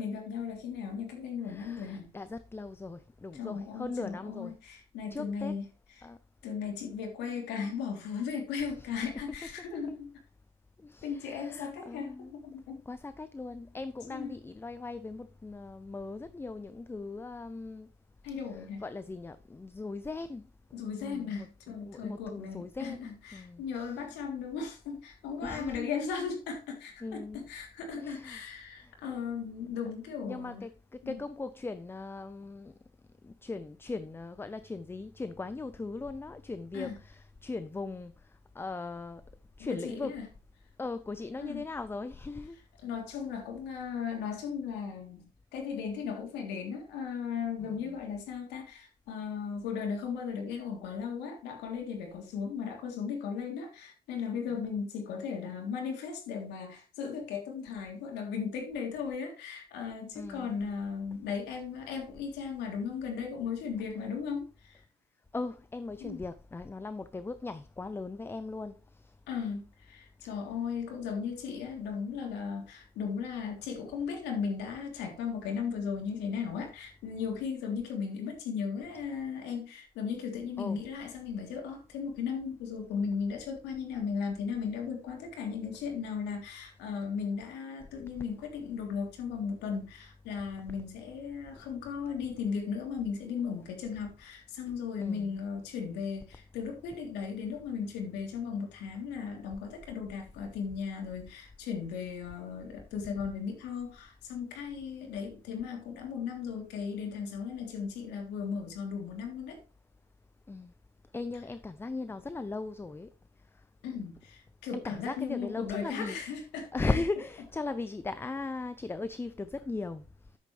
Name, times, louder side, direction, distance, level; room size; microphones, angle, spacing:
voice 1, 0.0-2.1 3.3-5.6 6.0-6.1 6.4-10.1 11.0-12.8 14.1-14.4 18.2-18.8 20.7-30.6 31.0-31.2 36.7-37.0 39.6-40.3 41.4-41.6 42.8-64.8 66.0-66.2 69.3-109.6 113.8-116.8, left 6 dB, 85° left, 3.4 m, -36 dB
voice 2, 1.5-4.5 5.1-5.5 6.0-6.2 8.6-8.7 9.4-9.8 10.8-12.3 12.9-17.9 18.5-20.4 21.0-24.0 25.4-25.9 27.0-27.4 27.9-28.4 29.9-32.7 33.2-38.1 38.6-39.2 39.6-40.1 40.8-42.6 47.6-48.0 60.1-60.5 65.3-68.8 80.6-80.8 91.6-91.7 95.0-95.4 110.5-110.7 111.1-113.1 113.9-114.0 114.7-116.4 116.7-120.0, left 3 dB, 15° left, 0.5 m, -38 dB
10.0 x 8.1 x 3.3 m
cardioid pair, 110°, 17 cm